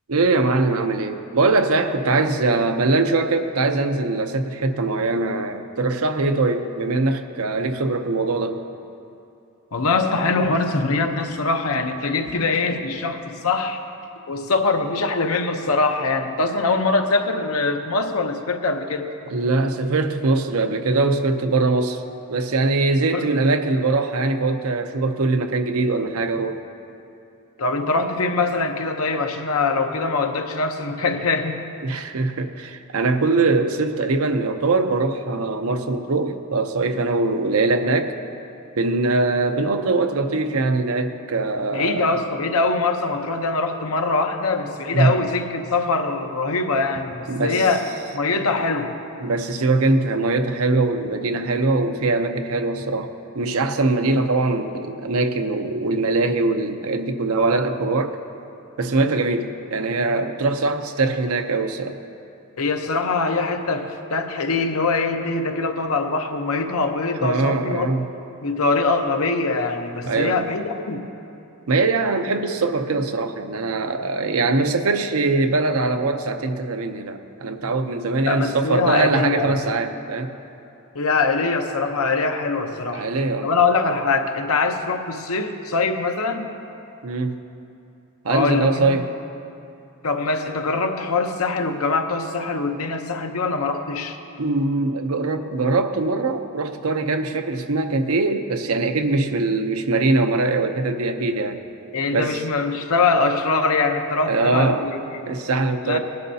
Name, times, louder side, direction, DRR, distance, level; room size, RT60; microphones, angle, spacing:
voice 1, 0.1-8.6 19.3-22.0 22.3-26.6 31.8-38.1 38.8-42.2 44.9-45.2 47.3-47.7 49.2-53.1 53.3-58.2 58.8-62.0 67.2-68.1 70.0-70.5 71.7-80.3 82.9-83.5 87.0-87.4 88.2-89.1 94.4-101.6 102.1-102.4 104.3-104.9 105.3-106.0, right 3 dB, 80° right, 7 dB, 0.7 m, -22 dB
voice 2, 9.7-13.8 14.3-19.1 23.1-23.3 27.6-31.7 41.7-48.9 62.6-67.9 68.4-71.1 78.3-79.5 80.9-83.0 83.4-86.5 88.2-88.9 90.0-94.2 101.9-105.3 105.8-106.0, left 3 dB, 80° left, 5 dB, 0.8 m, -23 dB
19.5 x 11.0 x 2.8 m, 2.7 s
head